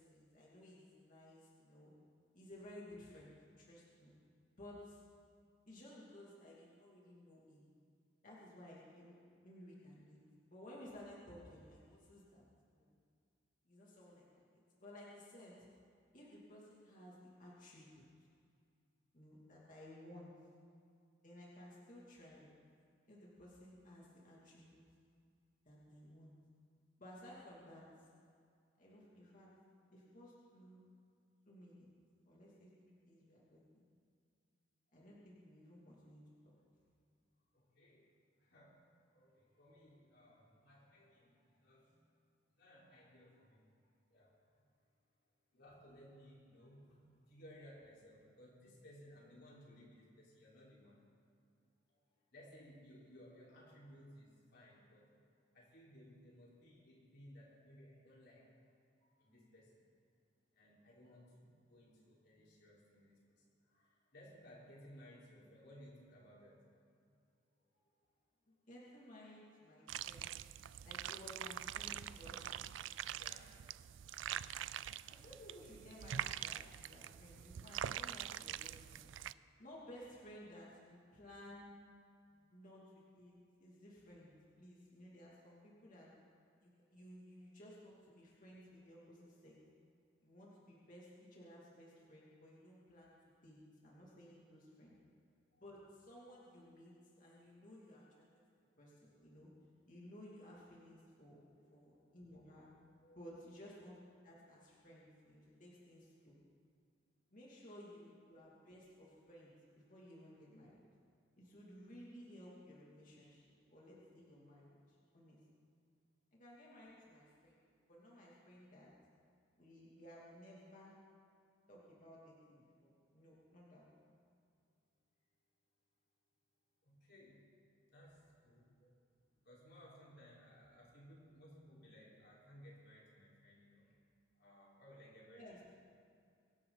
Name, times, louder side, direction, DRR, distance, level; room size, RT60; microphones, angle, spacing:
voice 1, 0.0-1.9 2.3-4.1 4.6-5.0 5.7-7.6 8.2-9.1 9.4-10.2 10.5-12.5 12.7-12.9 13.7-14.4 14.8-15.7 16.1-18.0 19.1-20.3 21.2-22.5 23.1-24.8 25.6-26.3 27.0-27.9 28.8-29.5 29.9-30.9 31.5-31.9 32.3-33.8 34.9-36.5 68.7-70.3 70.8-72.4 75.0-79.1 79.6-81.7 82.5-84.3 84.6-86.1 86.6-89.6 90.2-93.1 93.4-93.6 93.8-94.9 95.6-98.3 98.8-99.5 99.9-101.4 101.7-102.7 103.2-104.0 104.2-106.4 107.3-110.9 111.4-115.4 116.3-117.6 117.9-118.9 119.6-120.9 121.7-124.2 128.8-128.9 135.3-135.6, left 1 dB, 45° left, -5 dB, 2.7 m, -57 dB
voice 2, 37.5-38.1 38.4-42.0 42.6-43.8 44.1-44.7 45.5-51.0 51.9-52.0 52.3-55.1 55.5-58.5 58.9-59.9 60.5-66.8 67.6-67.9 68.3-68.5 70.4-70.5 71.1-71.2 73.1-73.6 80.0-80.1 82.3-82.4 87.4-87.5 95.5-95.6 101.2-102.2 103.0-103.2 107.5-107.8 126.8-127.5 127.9-128.7 129.4-134.0 134.3-135.7, equal, 60° left, -5 dB, 4.6 m, -61 dB
sound 1, 69.9-79.3, right 10 dB, 75° right, 0.4 m, -44 dB
24.0 x 12.5 x 4.1 m, 2.3 s
head